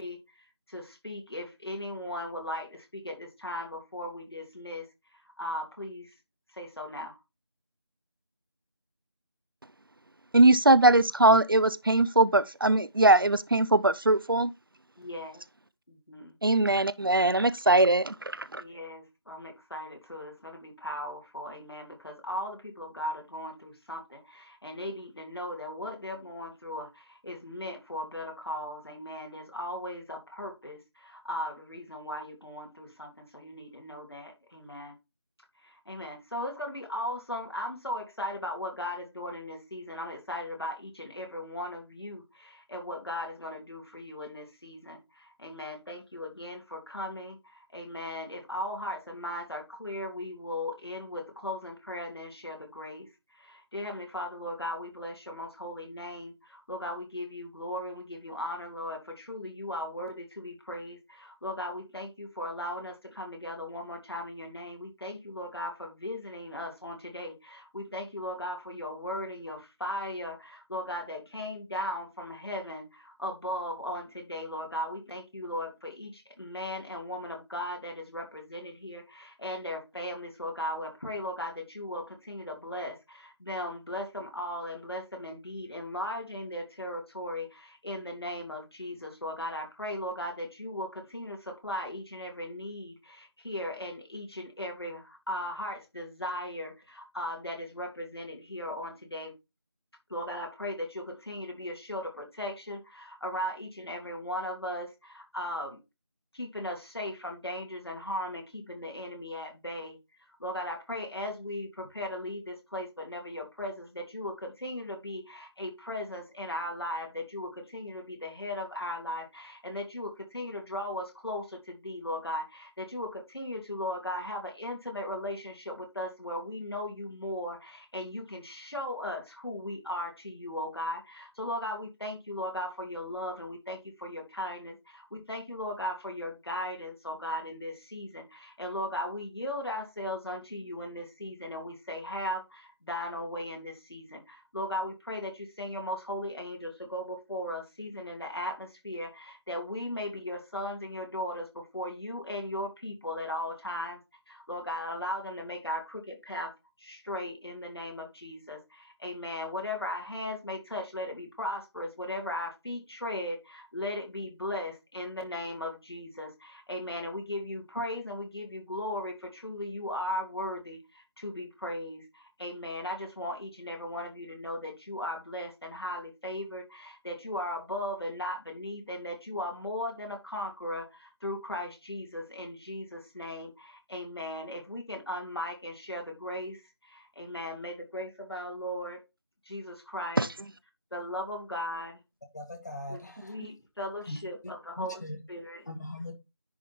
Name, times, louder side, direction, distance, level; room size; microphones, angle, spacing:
voice 1, 0.0-6.1 6.5-7.2 15.0-15.4 15.9-16.4 18.6-35.0 35.6-99.4 100.1-105.8 106.3-110.0 110.4-154.0 154.3-156.5 156.8-189.0 189.4-190.3 190.9-192.0 192.9-195.0 195.3-195.7, left 1 dB, 65° left, 3.0 m, -37 dB
voice 2, 10.3-14.5 16.4-18.1 18.5-18.6 190.2-190.3, right 2 dB, 55° right, 0.5 m, -21 dB
voice 3, 192.3-193.4 194.1-194.2 194.8-195.2 195.7-196.1, left 1 dB, 40° left, 1.7 m, -39 dB
10.0 x 3.6 x 4.4 m
figure-of-eight pair, 170°, 14 cm